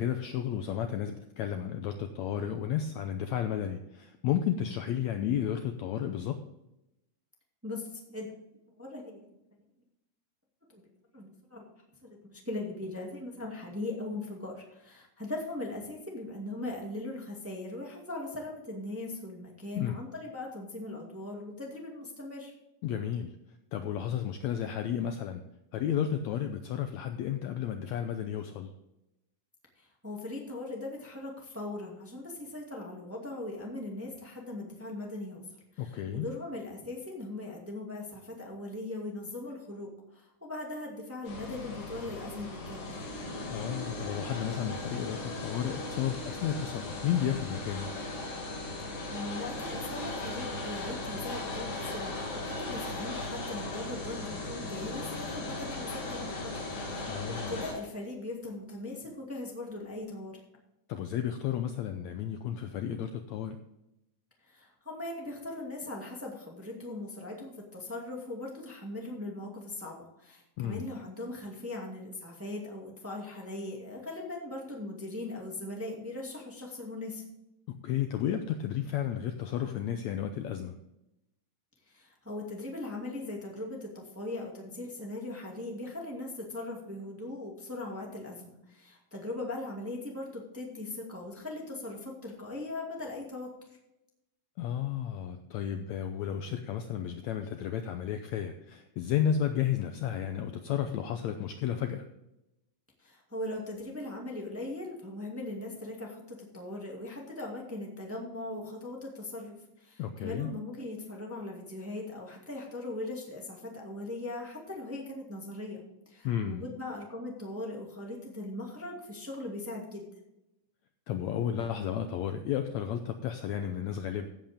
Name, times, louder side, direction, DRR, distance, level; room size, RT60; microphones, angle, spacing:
voice 1, 0.0-6.4 19.8-20.0 22.8-23.3 23.7-25.4 25.7-28.7 35.8-36.3 43.5-47.9 57.1-57.6 60.9-63.6 70.6-70.8 77.8-80.7 94.6-102.1 110.0-110.5 116.2-116.6 121.1-124.3, left 9 dB, 85° left, 7 dB, 1.6 m, -32 dB
voice 2, 7.6-8.3 8.8-9.3 10.7-10.8 11.1-11.7 12.0-22.5 29.8-35.4 35.7-42.9 49.1-60.4 64.5-77.2 81.9-93.5 103.0-120.1, left 2 dB, 5° right, -1 dB, 1.4 m, -40 dB
sound 1, 41.2-57.7, left 2 dB, 65° left, 4.0 m, -37 dB
15.5 x 7.9 x 3.6 m, 0.88 s
omnidirectional pair, 4.0 m